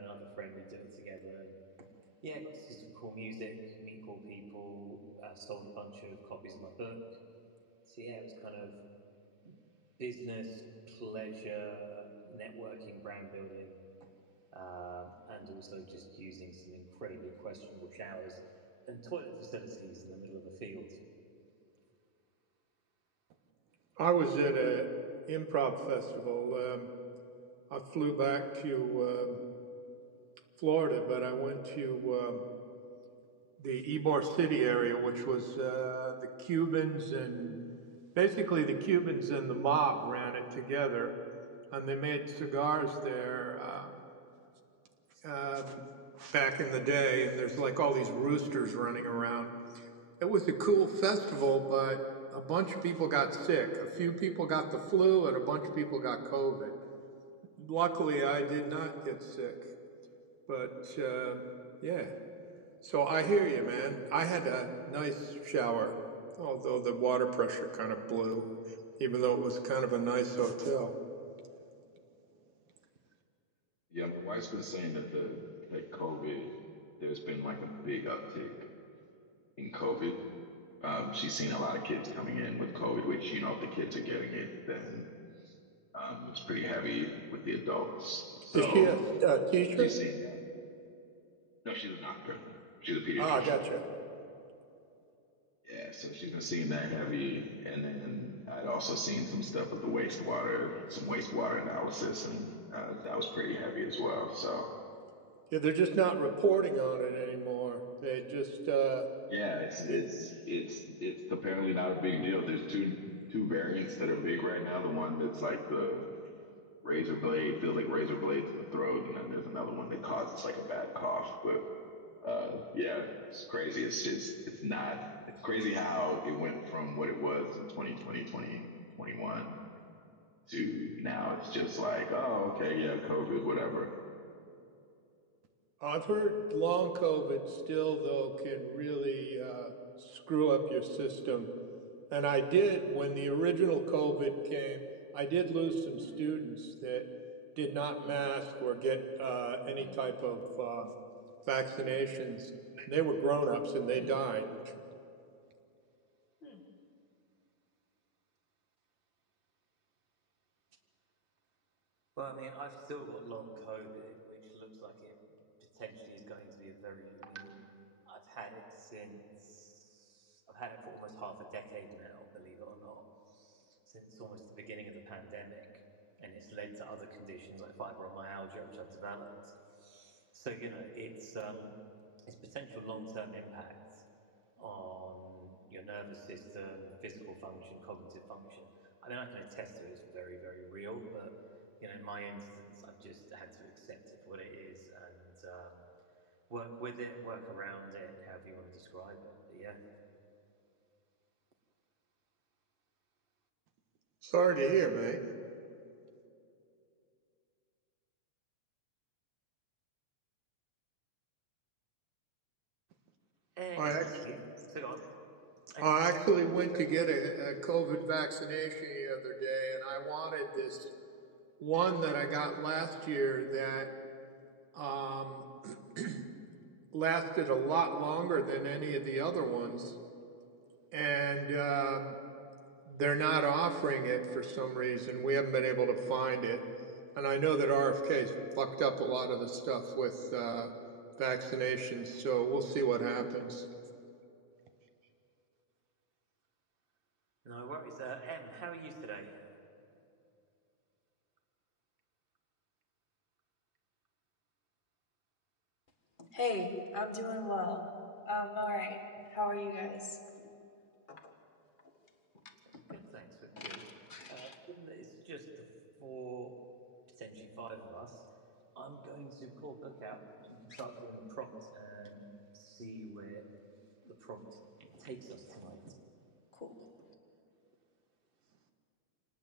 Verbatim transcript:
another friend we do it together. Yeah, it's just cool music, meet cool people, uh, sold a bunch of copies of my book. So yeah, it was kind of business, pleasure, networking, brand building, uh, and also just using some incredibly questionable showers and toilet facilities in the middle of a field. I was at an improv festival. Um, I flew back to um, Florida, but I went to um, the Ybor City area, which was uh, the Cubans and basically the Cubans and the mob ran it together, and they made cigars there uh, uh, back in the day, and there's like all these roosters running around. It was a cool festival, but a bunch of people got sick. A few people got the flu and a bunch of people got COVID. Luckily, I did not get sick. But, uh, yeah. So I hear you, man. I had a nice shower, although the water pressure kind of blew, even though it was kind of a nice hotel. Yeah, my wife's been saying that the that COVID, there's been like a big uptick in COVID. Um, she's seen a lot of kids coming in with COVID, which, you know, if the kids are getting it, then um, it's pretty heavy with the adults. So, is she a uh, teacher? She's seen that. No, she's a doctor. She's a pediatrician. Oh, gotcha. Yeah, so she's been seeing that heavy, and then I'd also seen some stuff with the wastewater, some wastewater analysis, and uh, that was pretty heavy as well. So yeah, they're just not reporting on it anymore. They just uh... yeah, it's it's it's it's apparently not a big deal. There's two two variants that are big right now. The one that's like the razor blade, feels like razor blades in the throat, and then there's another one that causes like a bad cough. But uh, yeah, it's crazy. It's just it's not. It's crazy how it went from what it was in twenty twenty, twenty twenty-one to now. It's just like, oh, okay, yeah, COVID, whatever. I've heard long COVID still, though, can really uh, screw up your system. And I did, when the original COVID came, I did lose some students that did not mask or get uh, any type of uh, vaccinations. They were grown-ups and they died. Well, I mean, I've still got long COVID, which looks like it potentially is going to be a very, I mean, I've had it since, I've had it for almost half a decade now, believe it or not, since almost the beginning of the pandemic, and it's led to other conditions like fibromyalgia, which I've developed. So, you know, it's, um, it's potential long-term impact on your nervous system, physical function, cognitive function. I mean, I can attest to it, it's very, very real, but you know, in my instance, I've just had to accept it for what it is and uh, work with it, work around it, however you want to describe it. But yeah. Sorry to hear, mate. I actually, I actually went to get a, a COVID vaccination the other day, and I wanted this one that I got last year that um, lasted a lot longer than any of the other ones, and uh, they're not offering it for some reason. We haven't been able to find it, and I know that R F K's fucked up a lot of the stuff with uh, vaccinations, so we'll see what happens. No worries. Uh, Em, how are you today? Hey, I'm doing well. Um, alright. How are you guys? Good, thanks. Good. Uh, it's just for potentially five of us. I'm going to pull a book out, start doing a prompt, and see where the prompt takes us tonight. Cool.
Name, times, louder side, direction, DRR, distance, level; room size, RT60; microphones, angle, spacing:
voice 1, 0.0-1.6 2.2-7.2 7.9-8.7 9.4-9.6 10.0-13.8 14.5-18.4 18.9-21.0 152.7-152.9 162.2-165.4 165.7-175.7 176.2-181.7 182.3-183.8 184.6-188.7 189.0-191.3 191.8-195.8 196.5-199.8 213.6-214.4 214.7-215.0 215.7-215.9 216.7-216.9 247.4-249.4 262.7-263.9 264.3-265.7 266.0-266.5 267.2-268.3 268.8-273.4 274.0-276.0, right 4 dB, 20° right, 3 dB, 1.6 m, -46 dB
voice 2, 24.0-24.9 25.3-26.9 27.7-29.4 30.6-32.4 33.6-37.6 38.2-41.1 41.7-44.0 45.2-45.8 46.2-49.5 50.2-52.0 52.3-56.7 57.6-59.6 60.5-61.4 61.8-62.1 62.8-65.9 66.4-68.5 69.0-70.9 88.5-89.9 93.2-93.8 105.5-109.1 109.9-110.0 135.8-139.7 140.0-141.5 142.1-144.8 145.1-147.0 147.6-150.9 151.5-152.5 152.9-154.5 204.2-205.2 213.8-214.0 215.8-220.9 221.6-223.9 224.7-226.2 226.9-229.9 230.9-232.2 232.9-236.6 237.2-240.7 241.2-243.6, right 6 dB, 85° right, 5 dB, 2.9 m, -32 dB
voice 3, 73.9-76.5 77.0-78.5 79.6-80.3 80.8-85.1 85.4-85.5 85.9-88.9 89.8-90.1 91.6-93.6 95.6-104.8 109.3-116.1 116.8-121.7 122.2-125.1 125.4-128.7 129.0-129.6 130.5-133.9, left 2 dB, 60° left, 1 dB, 0.7 m, -35 dB
sound 1, 146.0-146.3 147.9-148.3 149.8-150.0 151.8-152.0 153.9-154.3 156.4-156.6, left 2 dB, 40° left, 2.4 m, -49 dB
voice 4, 256.2-257.9 258.2-259.0 259.3-260.2 261.1-261.3 263.6-263.8 264.1-264.5 270.7-270.8 276.5-276.7, left 2 dB, 20° left, 4 dB, 1.4 m, -36 dB
27.5 x 19.5 x 8.0 m, 2.6 s
omnidirectional pair, 3.4 m